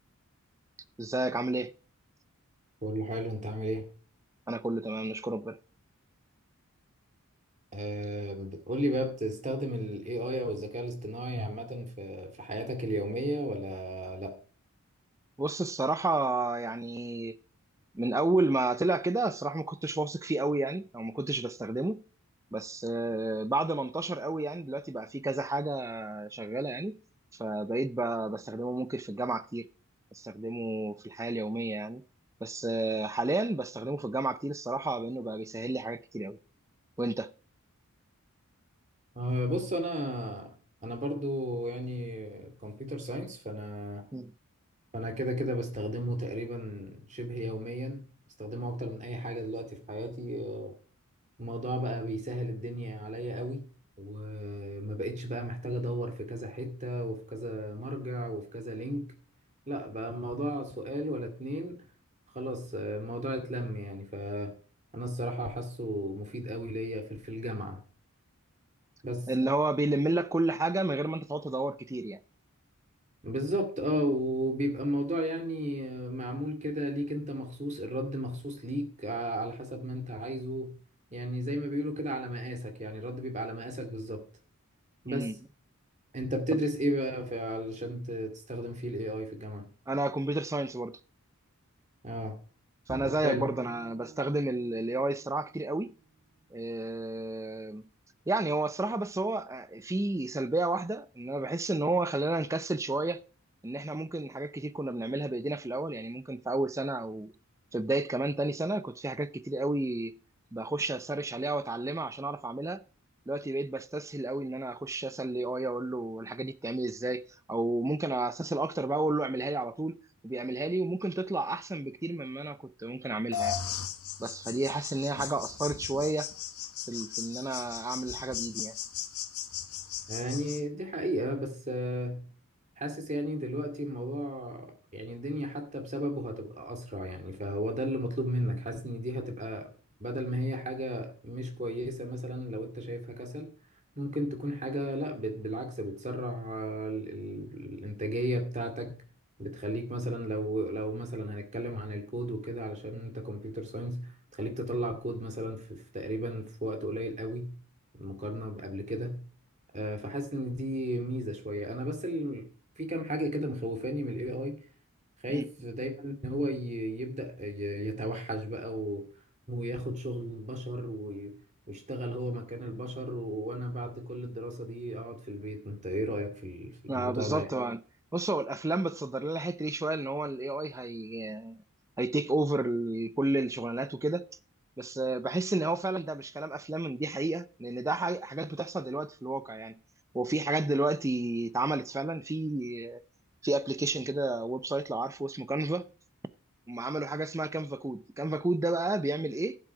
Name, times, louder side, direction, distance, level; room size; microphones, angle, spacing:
voice 1, 1.0-1.7 4.5-5.6 15.4-17.4 17.9-22.0 22.5-27.0 27.3-29.7 30.1-32.0 32.4-36.4 37.0-37.3 44.1-44.3 69.3-72.2 85.1-85.3 89.9-90.9 92.9-95.9 96.5-97.8 98.3-103.2 103.6-107.3 107.7-110.1 110.5-112.8 113.3-117.2 117.5-123.6 124.2-126.3 126.9-128.8 165.3-165.4 176.9-177.8 178.1-181.6 182.0-184.3 184.8-189.7 190.1-193.0 193.4-195.9 196.7-199.6, right 2 dB, 15° right, 0.5 m, -31 dB
voice 2, 2.8-3.9 7.7-14.3 39.2-40.5 40.8-44.0 44.9-48.1 48.4-50.7 51.4-53.7 54.0-59.1 59.7-61.8 62.3-64.5 64.9-67.8 69.0-69.3 73.2-80.8 81.1-84.2 85.0-85.3 86.1-89.7 92.0-92.4 93.0-93.5 130.1-132.3 132.8-139.7 140.0-143.5 144.0-149.0 149.4-157.6 157.9-159.2 159.7-162.5 162.8-164.6 165.2-169.1 169.5-171.4 171.7-177.5, equal, 30° right, 2.3 m, -34 dB
Bowed string instrument, 92.9-96.2, right 3 dB, 55° right, 2.4 m, -48 dB
sound 1, 123.3-130.6, left 9 dB, 90° left, 1.2 m, -37 dB
11.5 x 7.6 x 4.7 m
head